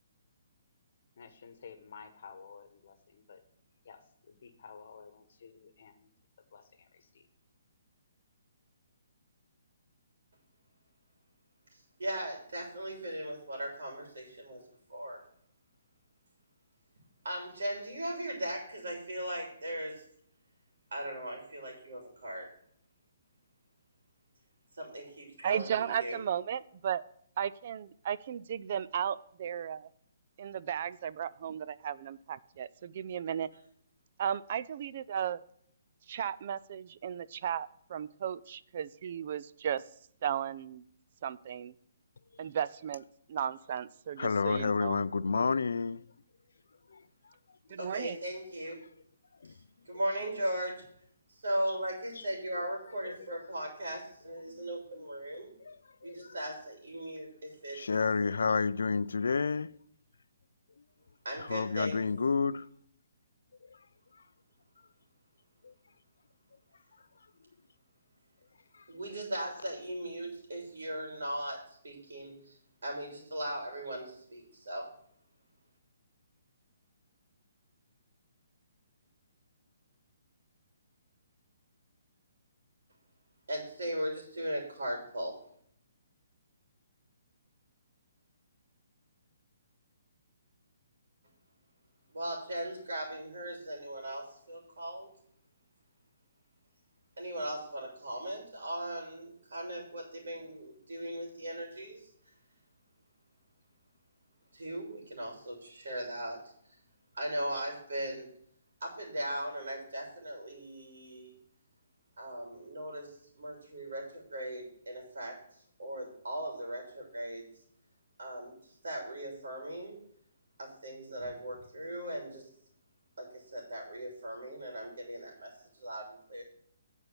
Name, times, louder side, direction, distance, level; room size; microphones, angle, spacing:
voice 1, 1.2-3.4 3.8-6.1 6.5-7.3, left 6 dB, 55° left, 1.0 m, -52 dB
voice 2, 11.7-15.2 17.2-20.0 20.9-22.5 24.8-26.2 47.8-48.8 49.8-50.8 51.3-55.5 56.0-57.8 61.2-62.0 68.9-74.8 83.5-85.4 92.1-95.1 97.2-102.0 104.5-106.4 107.1-108.3 108.8-111.4 112.2-113.1 113.4-117.5 118.2-120.0 120.6-122.5 123.2-126.4, right 1 dB, 80° right, 2.9 m, -38 dB
voice 3, 25.4-27.0 27.4-29.9 30.4-33.5 34.2-35.4 36.1-39.8 40.2-40.8 41.2-41.7 42.4-45.0 47.7-48.2, right 9 dB, 45° right, 0.4 m, -35 dB
voice 4, 44.2-46.0 46.9-47.0 49.4-49.5 52.2-52.3 53.0-53.1 55.6-55.8 56.0-56.4 57.7-59.7 61.5-62.7 65.6-65.7, left 5 dB, 85° left, 0.4 m, -30 dB
9.7 x 4.5 x 6.8 m
hypercardioid pair, 165°, 0 cm